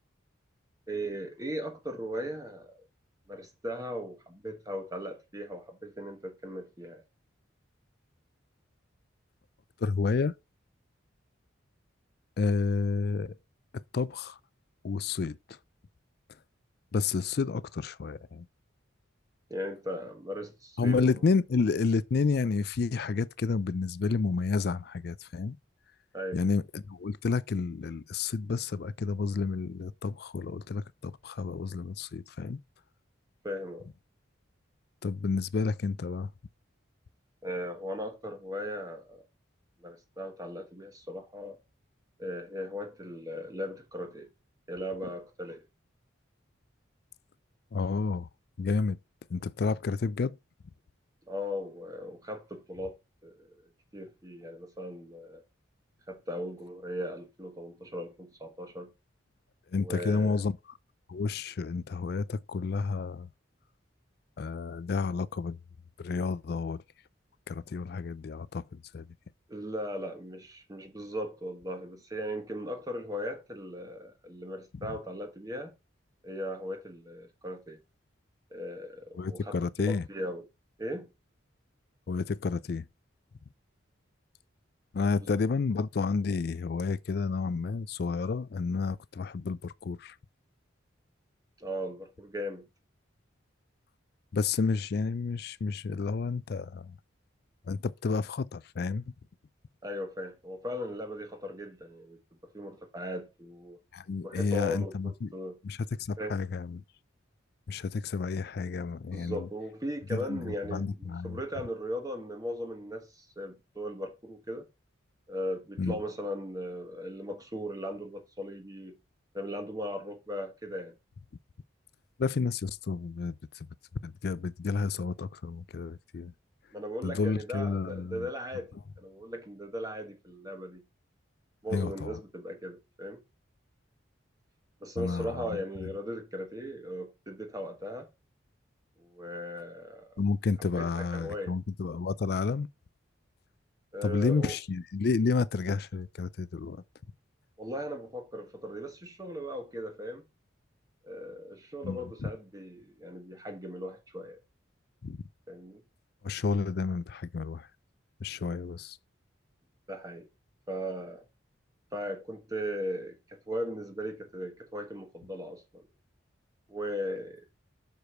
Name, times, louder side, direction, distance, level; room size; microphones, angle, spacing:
voice 1, 0.9-2.7 3.3-7.0 19.5-21.3 26.1-26.4 33.4-33.9 37.4-39.2 39.8-41.6 42.2-44.3 44.7-45.6 51.3-53.0 53.2-53.5 53.9-55.4 56.1-58.9 59.7-60.4 69.5-75.7 76.2-77.8 78.5-80.4 80.8-81.1 85.2-85.3 91.6-92.7 99.8-102.2 102.5-103.8 104.2-105.6 106.2-106.4 109.1-114.7 115.3-119.0 119.3-120.9 126.7-130.8 131.6-133.2 134.8-138.1 139.0-140.2 140.8-141.6 143.9-144.5 147.6-150.3 151.0-154.4 155.5-155.8 159.9-160.3 160.7-161.2 161.9-165.8 166.7-167.4, equal, 20° right, 1.2 m, -38 dB
voice 2, 9.8-10.3 12.4-13.3 13.7-14.4 14.8-15.6 16.9-18.5 20.8-25.6 26.3-32.6 35.0-36.3 47.7-48.3 48.6-49.0 49.3-50.4 59.7-60.6 61.1-63.3 64.4-65.6 66.0-66.8 67.5-69.1 79.2-80.0 82.1-82.8 84.9-90.2 94.3-97.0 97.7-99.0 103.9-105.3 105.6-106.8 107.7-109.5 110.1-111.4 115.8-116.0 122.2-123.7 124.0-126.3 127.0-128.3 131.7-132.2 135.0-135.9 140.2-142.7 144.0-146.8 151.8-152.3 155.0-155.2 156.2-157.7 158.2-159.0, left 4 dB, 50° left, 0.4 m, -30 dB
6.6 x 4.9 x 4.4 m
head